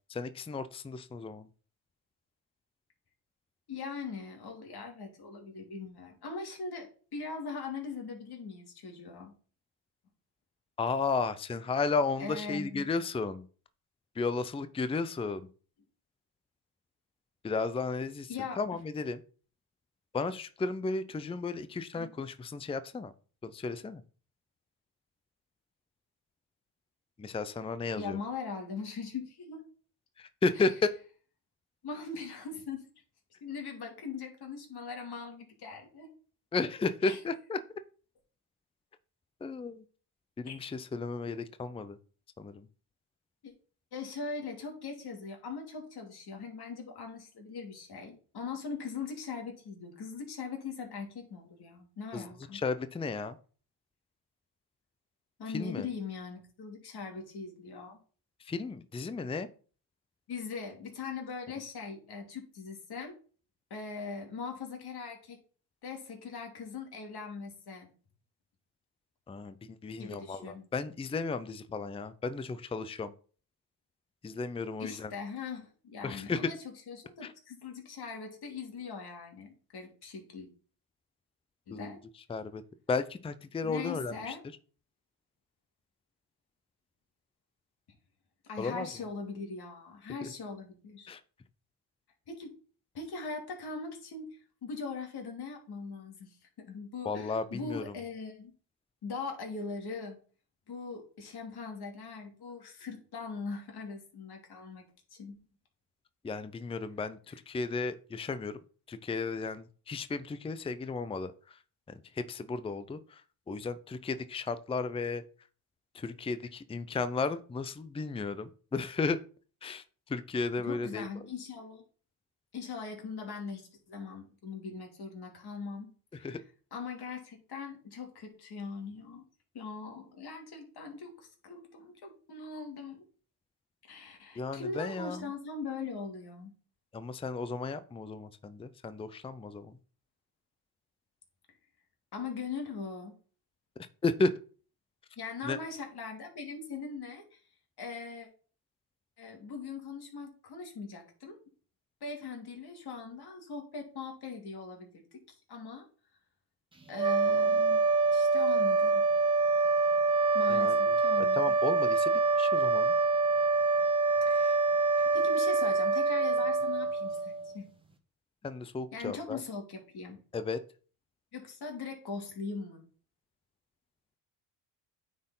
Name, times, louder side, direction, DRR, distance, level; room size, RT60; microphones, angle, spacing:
voice 1, 0.1-1.5 10.8-13.5 14.2-15.4 17.4-18.3 18.6-19.2 20.1-23.1 23.4-24.0 27.2-28.2 30.2-30.9 36.5-37.6 39.4-39.8 40.4-42.0 42.4-42.7 52.1-53.4 55.5-55.9 58.4-59.5 69.3-73.1 74.2-75.1 76.0-76.4 77.2-77.3 81.7-82.0 82.3-82.6 82.9-84.3 88.6-88.9 90.2-90.3 91.1-91.2 97.0-97.8 106.2-108.6 108.9-111.6 111.9-113.2 113.5-115.2 115.9-119.2 119.6-121.0 126.2-126.4 134.4-135.3 136.9-139.7 144.0-144.3 145.4-145.6 157.4-157.5 160.5-162.9 168.4-169.4 170.3-170.6, left 4 dB, 10° left, 13 dB, 0.5 m, -34 dB
voice 2, 3.7-9.3 12.2-12.9 18.3-18.6 21.9-22.1 28.0-29.6 30.5-30.7 31.8-32.9 33.4-36.1 37.0-37.2 40.5-40.6 43.4-43.5 43.9-52.6 55.4-58.0 60.3-63.2 63.7-65.4 65.8-67.9 70.0-70.7 74.8-76.6 76.9-80.5 81.7-82.0 83.6-84.4 88.5-91.1 92.3-92.5 92.9-98.5 99.0-100.2 100.7-104.8 105.1-105.4 120.6-121.8 122.5-126.4 126.7-129.2 129.5-133.0 133.9-136.5 142.1-143.1 145.2-147.4 147.8-148.3 149.2-151.4 152.0-155.2 155.5-155.8 156.9-157.8 158.1-159.0 160.3-161.6 164.3-164.6 165.0-167.7 168.9-170.2 171.3-172.8, left 4 dB, 50° left, 1 dB, 2.6 m, -41 dB
sound 1, 156.9-167.5, right 4 dB, 10° right, 1.3 m, -26 dB
9.3 x 4.4 x 3.9 m, 0.40 s
supercardioid pair, 80°, 49 cm